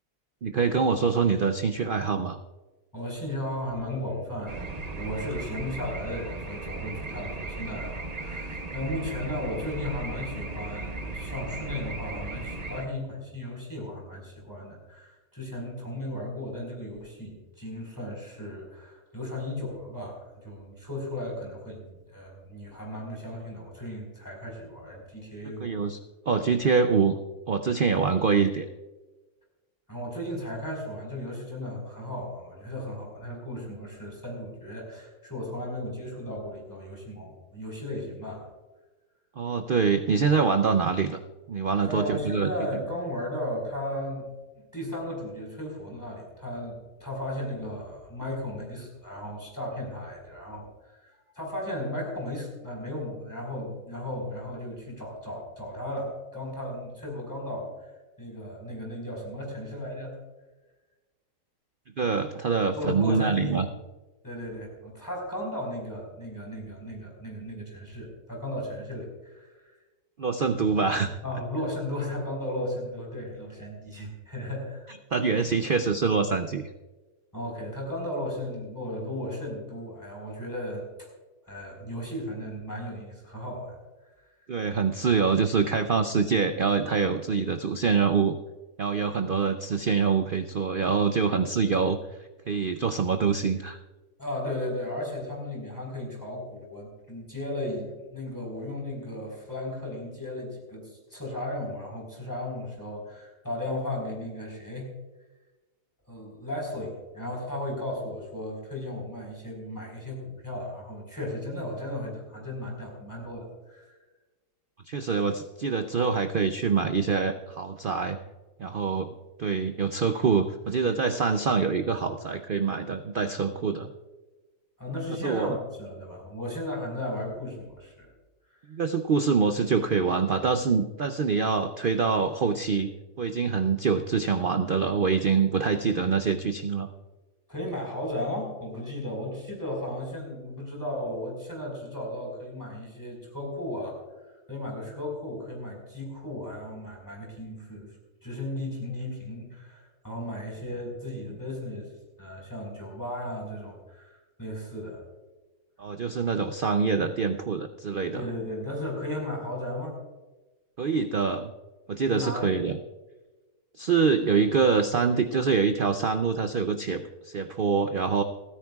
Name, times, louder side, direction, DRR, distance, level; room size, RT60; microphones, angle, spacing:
voice 1, 0.4-2.4 25.6-26.0 26.3-27.1 27.5-28.7 39.4-41.2 41.5-42.5 62.0-63.7 70.2-71.1 75.1-76.6 84.5-88.4 88.8-92.0 92.5-93.8 114.9-118.2 118.6-119.1 119.4-123.9 125.2-125.6 128.7-132.9 133.2-136.9 155.8-158.3 160.8-161.5 161.9-162.8 163.8-168.2, right 5 dB, 80° right, 8 dB, 0.4 m, -25 dB
voice 2, 2.9-25.7 27.7-27.8 29.9-38.5 41.8-44.3 44.5-57.7 58.2-60.1 62.7-63.6 64.2-69.7 71.2-74.9 77.3-81.1 81.4-83.8 94.2-104.9 106.1-114.0 124.8-128.1 137.5-147.9 148.2-151.9 152.2-155.0 158.1-160.0 162.1-162.6, left 1 dB, 10° left, -1 dB, 4.4 m, -35 dB
sound 1, 4.5-12.9, right 2 dB, 30° right, 0.9 m, -37 dB
29.0 x 9.9 x 2.4 m, 1.2 s
omnidirectional pair, 1.7 m